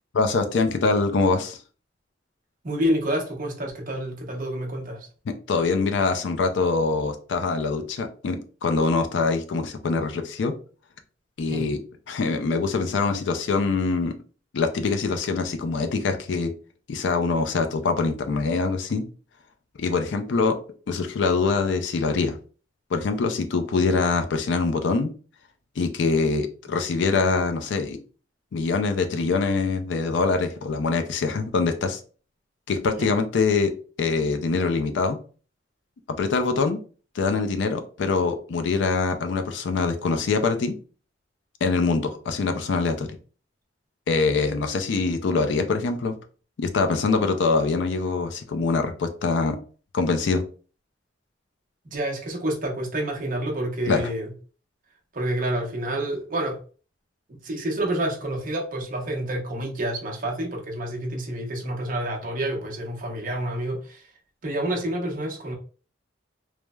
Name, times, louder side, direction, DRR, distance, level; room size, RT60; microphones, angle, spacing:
voice 1, 0.1-1.6 5.3-10.6 11.4-11.8 12.1-14.2 14.5-16.5 16.9-19.0 19.8-20.6 20.9-22.4 22.9-25.1 25.8-28.0 28.5-32.0 32.7-33.7 34.0-35.2 36.1-36.8 37.2-40.8 41.6-43.1 44.1-46.2 46.6-49.6 49.9-50.4 53.9-54.0, left 4 dB, 70° left, 7 dB, 0.4 m, -24 dB
voice 2, 2.6-5.1 11.5-11.6 33.0-33.1 51.8-54.3 55.1-56.6 57.3-64.1 64.4-65.5, right 1 dB, 45° right, 1 dB, 0.7 m, -28 dB
3.1 x 2.0 x 2.2 m, 0.38 s
head